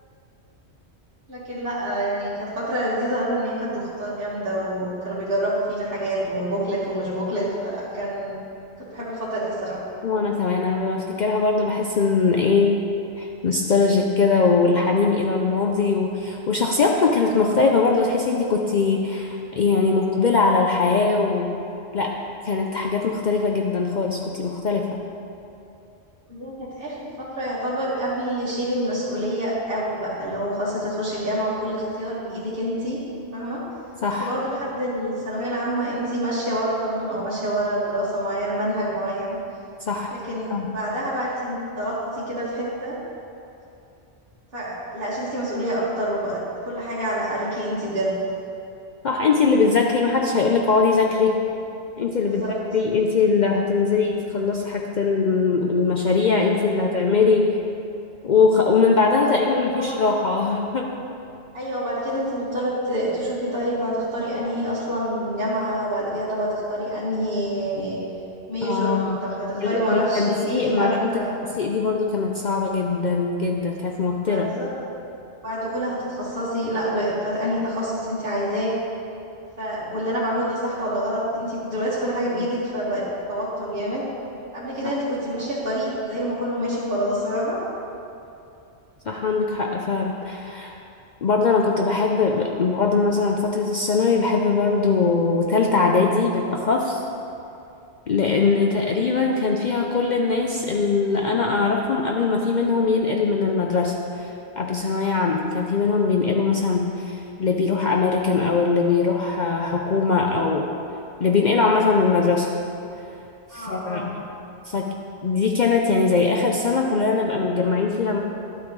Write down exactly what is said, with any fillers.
لكن لأ، يعني كانت فترة لذيذة أوي إن هي كانت ضغوطات جامدة وكانوا بيجرّبوا فيكِ حاجات وbooklet ومش booklet فكان كنت باحب الفترة دي الصراحة. وانا كمان انا لما افتكرها برضه بحس ان ايه نوستالجيك كده والحنين الى الماضي و... وشخصياتنا كانت مختلفة برضه، تحسي انت كنت يعني مقبلة على الحياة و... لا، كانت حاجات مختلفة جدا خالص، كنت مختلفة. هي كانت آخر فترة يعتبر قبل شيل المسؤولية أوي بقى، اللي هو خلاص أنتِ هتخشي الجامعة وكل الاختيار بإيدِك أنتِ، فاهمة؟ بس صح. برضه لحد الثانوية العامة أنتِ ماشية ورا قانون أو ماشية ورا دراسة معينة، منهج معين، صح. لكن بعدها بقى أنتِ ضغطتِ كده في حتة، فلأ شِلتِ مسؤولية أكتر وبقت كل حاجة على عليكِ أنتِ بجد. صح، انت اللي بتذاكري، محدش هيقولك اقعدي ذاكري. انت اللي بالضبط. بتذاكري، انت اللي هتنزلي تخلصي حاجة الم- المشاريع، انت اللي هتعملي وخ... ومن بعدها تقريبا مفيش راحة. أيوه بعد كده أنتِ مضطرة ت تشوفي طيب هتختاري أنهي أصلًا جامعة، وبعد كده طب هتختاري أنهي major، اه، طب هتختاري ما ال- أعرفش التنسيق، إيه، مرحلة التنسيق دي برضو كانت صعبة جدا جدا، كانت موترة. بالضبط. بعد كده هتتخصصي، لأ ب بقت أنهي تخصص أنتِ عايزاه، ف واللي أنا باعمله ده صح والّا غلط، أنتِ دلوقتي كل حاجة بإيدِك فبقت توتر جامد، قبل كده أنتِ كنتِ ماشية في طريق زي ما كله ماشي وخلاص، فاهمة؟ صح، عندك حق فعلا. برضه انا كنت بحب، بغض النظر عن فترة الثانوي، بحب برضه تالتة اعدادي بالاخص، لان تقريبا كان فيها كل الناس اللي انا اعرفهم قبل ما في منهم ينقل من المدرسة. قبل ثانوية عامة كان في منهم بينقلوا، مثلا اللي بيروح امريكان او اللي بيروح حكومة او اللي بينقلوا عامة من المدرسة. ف... آه، آه. فدي كانت يعني زي اخر سنة كلنا نبقى متجمعين فيها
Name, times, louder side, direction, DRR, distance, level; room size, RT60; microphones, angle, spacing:
voice 1, 1.3-8.5 8.8-9.8 26.3-33.0 33.3-33.6 34.2-39.4 40.1-43.0 44.5-48.2 52.2-52.5 59.2-60.0 61.5-68.0 68.5-71.3 74.3-74.7 75.4-78.8 79.6-84.0 84.5-87.6 113.5-114.1, equal, 50° right, -10 dB, 1.9 m, -27 dB
voice 2, 10.0-12.8 13.2-21.6 21.9-22.2 22.5-25.0 34.0-34.3 39.8-40.2 40.5-40.8 49.0-51.4 52.0-52.4 52.7-57.5 58.2-60.9 68.6-69.2 69.5-71.2 71.6-74.5 84.8-84.9 89.1-90.7 91.2-97.0 98.1-110.7 111.2-112.5 113.5-114.2 114.6-118.2, left 4 dB, 50° left, 1 dB, 0.6 m, -21 dB
11.5 x 8.4 x 3.1 m, 2.7 s
omnidirectional pair, 1.2 m